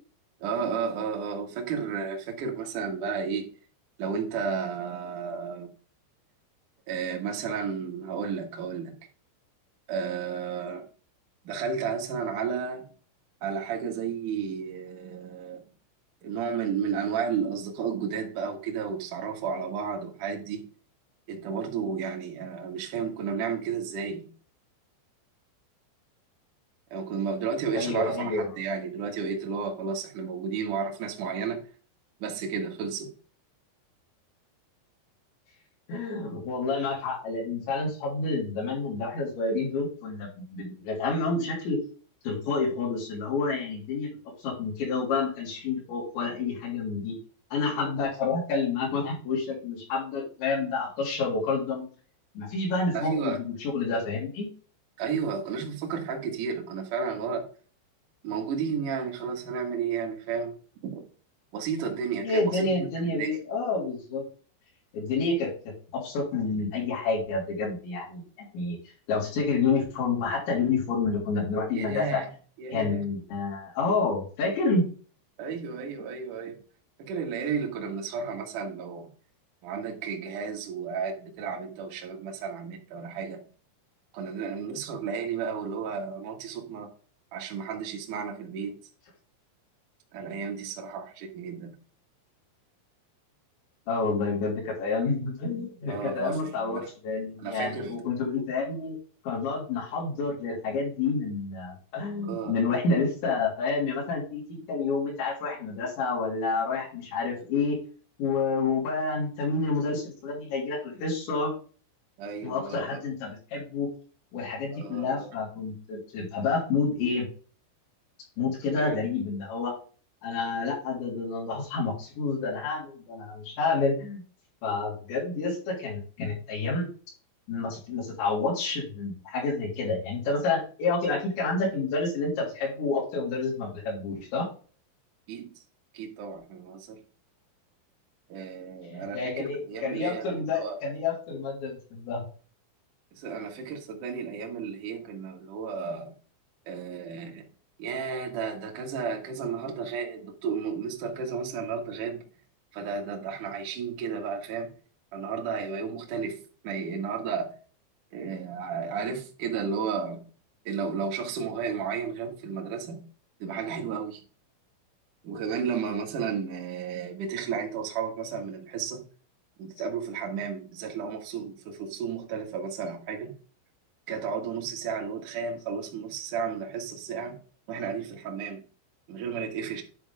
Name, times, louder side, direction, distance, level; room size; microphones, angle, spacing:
voice 1, 0.4-3.5 4.0-5.7 6.9-8.9 9.9-10.8 11.4-12.9 13.4-15.7 16.2-20.7 21.3-24.3 26.9-31.6 32.2-33.1 52.9-53.4 55.0-57.5 58.2-60.5 60.8-61.1 61.5-63.4 71.7-72.3 72.6-73.0 75.4-76.6 77.0-79.1 79.6-83.4 84.1-86.9 87.3-88.8 90.1-91.8 95.9-96.9 97.4-98.0 102.2-102.6 112.2-113.0 114.7-115.4 118.7-119.0 135.3-135.5 135.9-137.0 138.3-140.8 143.1-146.2 146.7-147.4 147.8-152.2 152.7-154.7 155.1-157.5 158.1-160.2 160.7-163.0 163.4-164.2 165.2-169.0 169.6-173.3 174.1-177.4 177.7-178.6 179.1-179.8, right 6 dB, 60° right, 2.3 m, -33 dB
voice 2, 27.7-28.5 35.9-41.8 42.2-44.1 44.4-47.2 47.5-51.9 52.4-54.5 62.2-64.3 64.9-65.5 65.9-68.8 69.1-72.2 72.7-74.9 93.9-99.0 99.2-107.8 108.2-111.5 112.4-113.9 114.3-117.3 118.4-119.8 120.2-124.2 124.6-126.9 127.5-134.5 138.8-142.2, left 4 dB, 65° left, 5.4 m, -29 dB
10.5 x 5.3 x 3.6 m
omnidirectional pair, 5.8 m